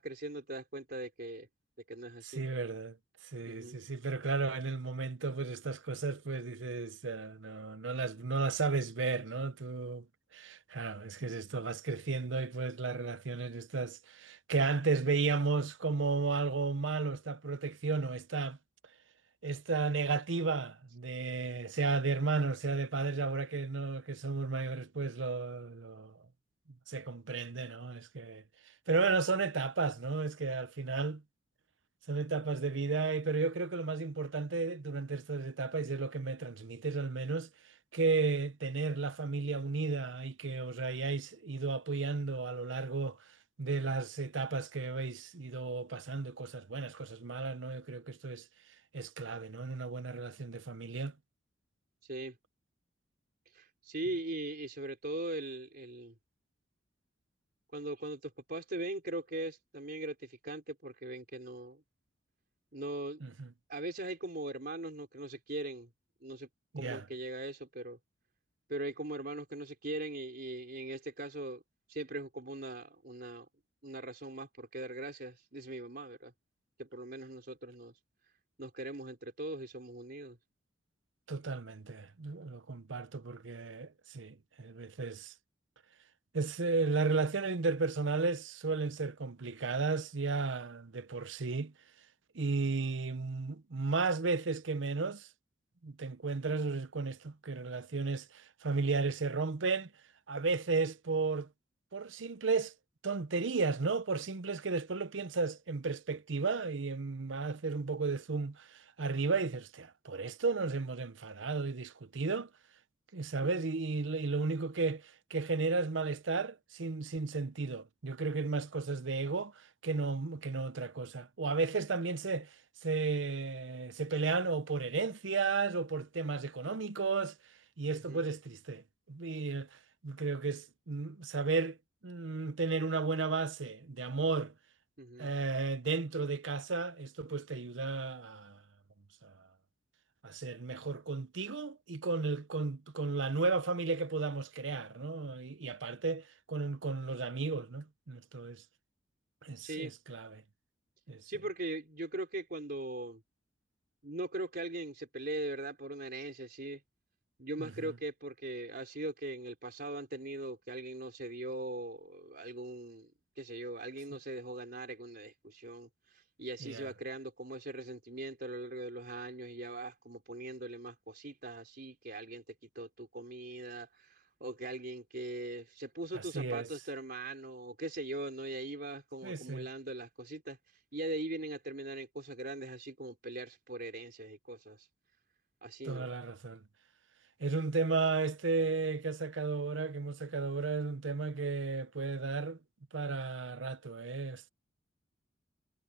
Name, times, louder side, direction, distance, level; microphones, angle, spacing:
voice 1, 0.0-1.5 1.9-2.4 3.5-3.8 52.0-52.4 53.5-56.1 57.7-61.8 62.7-63.2 63.7-65.9 66.2-66.5 66.8-68.0 68.7-71.6 71.9-73.5 73.8-76.3 76.8-77.9 78.6-80.4 128.1-128.2 135.0-135.3 149.6-149.9 151.2-153.2 154.0-156.8 157.4-163.1 163.4-172.4 172.7-180.6 180.9-184.9 185.6-186.1, right 2 dB, 55° right, 4.3 m, -40 dB
voice 2, 2.2-3.0 3.3-10.1 10.3-18.6 19.4-26.2 26.9-28.4 28.9-31.2 32.1-37.5 37.9-43.2 43.6-48.4 48.9-51.1 63.2-63.5 66.7-67.1 81.3-85.3 86.3-91.7 92.3-95.3 95.8-99.9 100.3-101.5 101.9-102.7 103.0-112.5 113.1-122.5 122.8-127.3 127.8-131.8 132.0-134.5 135.2-138.6 139.2-139.5 140.2-148.6 149.4-150.4 151.1-151.3 157.6-157.9 166.6-166.9 176.1-176.7 179.2-179.7 185.8-186.6 187.4-192.6 192.9-194.5, right 4 dB, 85° right, 0.8 m, -34 dB
head